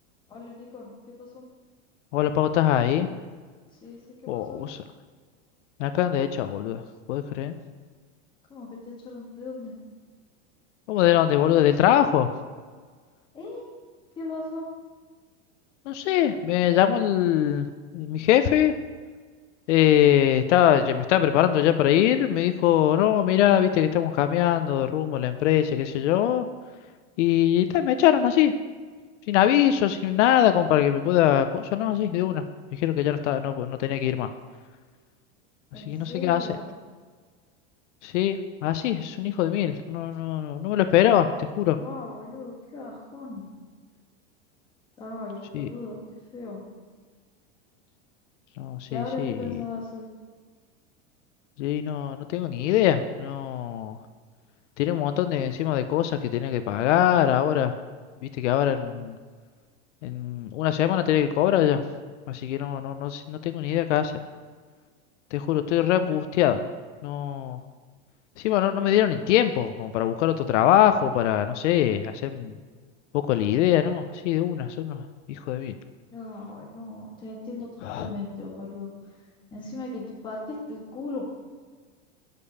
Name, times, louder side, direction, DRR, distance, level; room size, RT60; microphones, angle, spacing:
voice 1, 0.3-1.4 3.8-4.6 8.5-9.7 13.3-13.7 14.2-14.7 35.7-36.7 41.8-43.4 45.0-46.0 46.3-46.6 48.9-50.1 76.1-77.7 77.9-78.9 79.5-81.3, left 3 dB, 15° left, -5 dB, 1.4 m, -37 dB
voice 2, 2.1-3.1 4.3-4.8 5.8-6.8 7.1-7.6 10.9-12.3 15.9-17.7 17.9-18.7 19.7-26.4 27.2-28.5 29.3-32.4 32.7-34.3 35.7-36.5 38.0-41.8 45.5-45.7 48.6-49.5 51.6-54.0 54.8-57.7 58.2-59.2 60.0-61.8 62.3-64.1 65.3-66.7 67.0-67.6 68.4-72.6 73.1-75.7 77.8-78.1, left 11 dB, 85° left, 9 dB, 0.6 m, -23 dB
6.7 x 5.3 x 5.4 m, 1.5 s
supercardioid pair, 165°, 35 cm